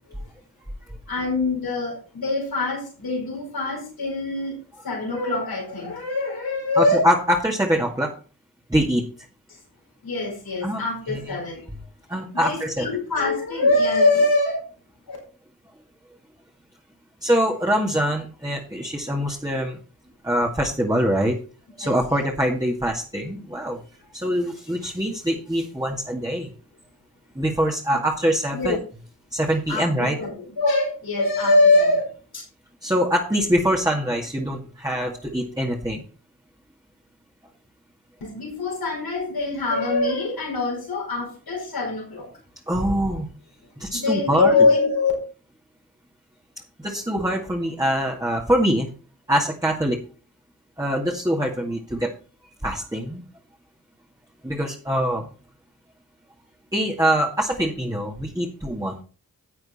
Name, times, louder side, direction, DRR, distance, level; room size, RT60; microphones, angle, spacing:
voice 1, 1.1-4.6 4.8-7.1 10.0-11.6 12.3-14.6 15.1-15.2 21.8-22.3 28.5-28.8 29.7-30.3 30.6-32.4 38.2-42.3 43.9-45.1, left 2 dB, 90° left, -1 dB, 4.8 m, -23 dB
voice 2, 6.8-8.1 8.7-9.0 10.6-11.4 12.1-12.9 17.2-19.8 20.2-21.4 21.8-23.8 24.1-26.5 27.4-28.8 29.3-30.2 32.8-36.0 42.7-43.3 43.8-44.5 46.8-48.9 49.3-50.0 50.8-52.1 52.6-53.2 54.4-55.3 56.7-59.0, equal, 10° right, -2 dB, 2.2 m, -24 dB
11.0 x 7.8 x 4.3 m, 0.37 s
cardioid pair, 40°, 36 cm